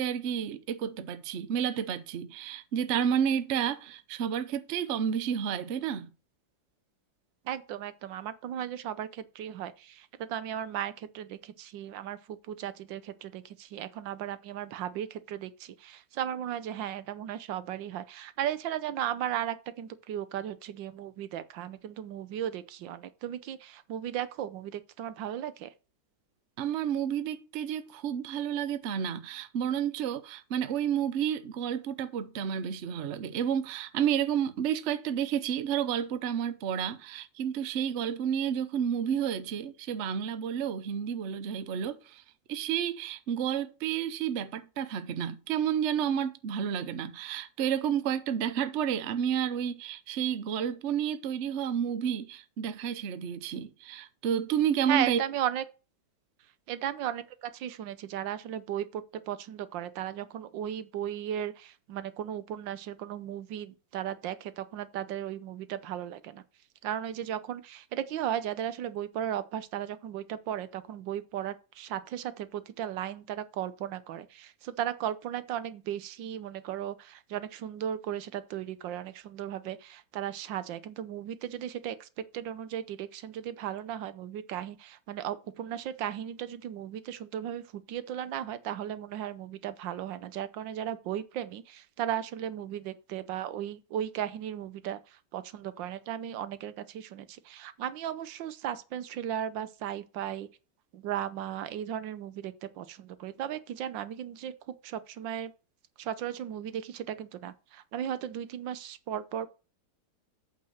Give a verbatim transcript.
আর কি এ করতে পারছি, মেলাতে পারছি, যে তার মানে এটা সবার ক্ষেত্রেই কম বেশি হয়, তাই না? একদম একদম আমার তো মনে হয় যে সবার ক্ষেত্রেই হয়। এটা তো আমি আমার মায়ের ক্ষেত্রে দেখেছি, আমার ফুপু চাচিদের ক্ষেত্রে দেখেছি, এখন আবার আমি আমার ভাবির ক্ষেত্রে দেখছি। তো আমার মনে হয় যে হ্যাঁ, এটা মনে হয় সবারই হয়। আর এছাড়া যেন আমার আর একটা কিন্তু প্রিয় কাজ হচ্ছে গিয়ে মুভি দেখা। আমি কিন্তু মুভিও দেখি অনেক। তুমি কি মুভি দেখো? মুভি দেখতে তোমার ভালো লাগে? আমার মুভি দেখতে যে খুব ভালো লাগে তা না, বরঞ্চ মানে ওই মুভির গল্পটা পড়তে আমার বেশি ভালো লাগে। এবং আমি এরকম বেশ কয়েকটা দেখেছি, ধরো গল্পটা আমার পড়া, কিন্তু সেই গল্প নিয়ে যখন মুভি হয়েছে, সে বাংলা বলো হিন্দি বলো যাই বলো, সেই গল্পের সেই ব্যাপারটা থাকে না, কেমন যেন আমার ভালো লাগে না। তো এরকম কয়েকটা দেখার পরে আমি আর ওই সেই গল্প নিয়ে তৈরি হওয়া মুভি দেখাই ছেড়ে দিয়েছি। তো তুমি কেমন হ্যাঁ, টাইপ? এটা আমি অনেক এটা আমি অনেকের কাছেই শুনেছি, যারা আসলে বই পড়তে পছন্দ করে তারা যখন ওই বইয়ের মানে কোনো উপন্যাসের কোনো মুভি তারা দেখে, তখন আর তাদের ওই মুভিটা ভালো লাগে না। কারণ ওই যে যখন এটা কি হয়, যাদের আসলে বই পড়ার অভ্যাস তারা যখন বইটা পড়ে তখন বই পড়ার সাথে সাথে প্রতিটা লাইন তারা কল্পনা করে। তো তারা কল্পনায় তো অনেক বেশি মনে করো যে অনেক সুন্দর করে সেটা তৈরি করে, অনেক সুন্দরভাবে তারা সাজায়। কিন্তু মুভিতে যদি সেটা এক্সপেক্টেড অনুযায়ী ডিরেকশন যদি ভালো না হয়, মুভির কাহিনী মানে অ- উপন্যাসের কাহিনীটা যদি মুভিতে সুন্দরভাবে ফুটিয়ে তোলা না হয়, তাহলে মনে হয় মুভিটা ভালো হয় না। যার কারণে যারা বই প্রেমী তারা আসলে মুভি দেখতে বা ওই ওই কাহিনীর মুভিটা পছন্দ করেন। এটা আমি অনেকের কাছেই শুনেছি। আমি অবশ্য সাসপেন্স থ্রিলার বা সাইফাই ড্রামা এই ধরনের মুভি দেখতে পছন্দ করি। তবে কি জানো, আমি কিন্তু যে খুব সবসময় সচরাচর মুভি দেখি সেটা কিন্তু না। আমি হয়তো দুই তিন মাস পর পর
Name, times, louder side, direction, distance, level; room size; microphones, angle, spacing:
voice 1, 0.0-6.1 26.6-42.2 42.5-55.2, right 8 dB, 55° right, 0.8 m, -31 dB
voice 2, 7.4-25.7 54.9-55.6 56.7-66.4 66.8-100.5 100.9-105.5 106.0-109.5, right 10 dB, 80° right, 1.5 m, -36 dB
8.5 x 4.4 x 6.4 m
omnidirectional pair, 2.0 m